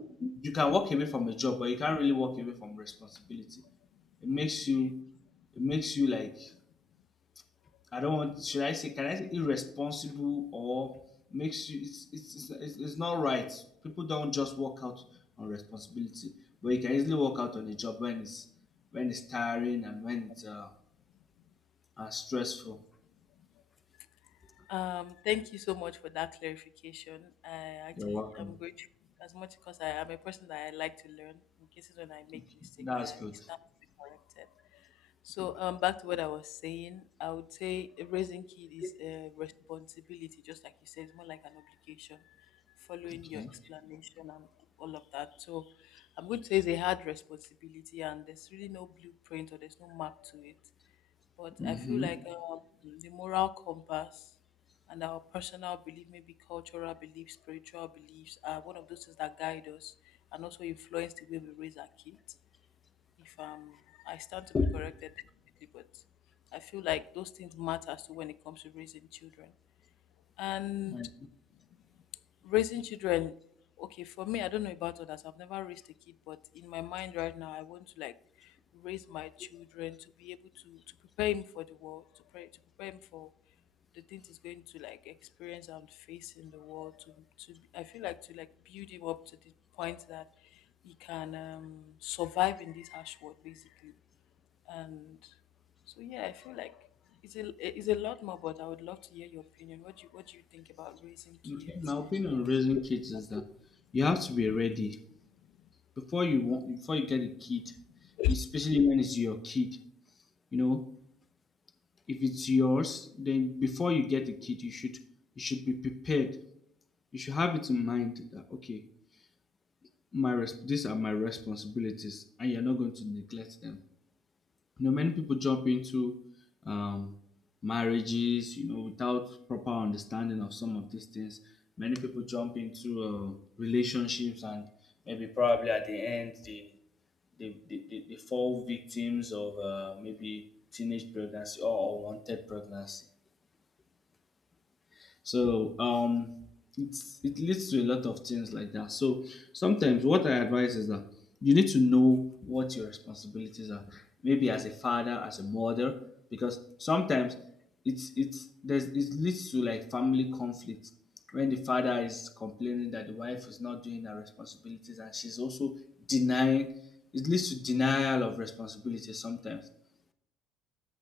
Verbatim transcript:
You can walk away from a job, but you can't really walk away from responsibility. It makes you, it makes you like, I don't want. Should I say? Can I say irresponsible or makes you? It's it's it's, it's it's not right. People don't just walk out on responsibility, but you can easily walk out on a job when it's when it's tiring and when it's uh, uh stressful. Um, thank you so much for that clarification. I You're actually am welcome. grateful as much because I am a person that I like to learn in cases when I make mistake. That's I good. stand to be corrected. So um, back to what I was saying, I would say raising kid is a responsibility, just like you said, it's more like an obligation, following your Okay. explanation and all of that. So I'm going to say it's a hard responsibility, and there's really no blueprint or there's no map to it. But I feel like Mm-hmm. um, the moral compass and our personal belief, maybe cultural beliefs, spiritual beliefs, are one of those things that guide us and also influence the way we raise our kids. If um I stand to be corrected definitely, but I feel like those things matter so when it comes to raising children. And raising children, okay, for me, I don't know about others. I've never raised a kid, but in my mind right now, I want to like raise my children to be able to to prepare him for the world, to pray to prepare him for the things he's going to like experience and face in the world. To to I feel like to like build him up to the point that he can um, survive in this harsh world, basically. And so yeah, I feel like it's a it's a lot more, but I would love to hear your opinion. What do you what do you think about raising Okay. My kids? opinion on raising kids is that you have to be ready before you want before you get a kid, especially when it's your kid. You know, if it's yours, then before you get a kid, you should you should be prepared. You should have it in mind that okay, my res- these are my responsibilities, and you're not going to neglect them. You know, many people jump into um, marriages, you know, without proper understanding of some of these things. Many people jump into uh, relationships, and maybe probably at the end they they, they, they, they fall victims of uh, maybe teenage pregnancy or unwanted pregnancy. So um, it's, it leads to a lot of things like that. So sometimes what I advise is that you need to know what your responsibilities are. Maybe as a father, as a mother, because sometimes it's it's there's it leads to like family conflict when the father is complaining that the wife is not doing her responsibilities and she's also denying. It leads to denial of responsibility sometimes.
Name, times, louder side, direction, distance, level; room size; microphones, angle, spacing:
voice 1, 0.2-3.6 4.2-4.9 5.6-6.5 7.9-10.9 11.3-15.0 15.4-16.3 16.6-18.4 18.9-20.7 22.0-22.8 28.0-28.5 32.3-32.4 32.8-33.5 35.4-35.5 38.8-38.9 43.1-43.5 51.6-52.1 64.5-64.8 70.9-71.1 101.4-103.4 103.9-105.0 106.0-107.7 108.3-109.7 110.5-110.8 112.1-115.0 115.4-116.4 117.1-118.8 120.1-123.8 124.8-126.2 126.6-127.1 127.6-131.4 131.8-134.7 135.1-136.7 137.4-140.4 140.7-143.0 145.0-146.3 146.8-151.0 151.4-155.9 156.3-157.4 157.8-160.8 161.3-165.7 166.1-166.7 167.1-169.6, left 4 dB, 25° left, 0.7 m, -31 dB
voice 2, 24.7-28.9 29.2-31.4 32.0-32.4 32.9-33.2 33.5-33.6 34.0-34.5 35.2-40.6 40.9-42.2 42.9-44.5 44.8-47.4 47.6-50.5 51.4-54.2 54.9-56.2 56.5-59.9 60.3-62.2 63.2-63.8 64.0-65.2 65.7-65.9 66.5-69.5 70.4-71.0 72.4-73.3 73.8-75.8 76.3-78.1 78.4-80.4 80.6-80.8 81.2-82.0 82.3-82.5 82.8-83.3 83.9-87.1 87.4-89.2 89.8-90.3 90.8-93.9 94.7-95.3 96.0-96.9 97.2-101.7 108.2-108.4, left 14 dB, 75° left, 0.4 m, -38 dB
14.0 x 6.6 x 2.3 m
cardioid pair, 130°, 0 cm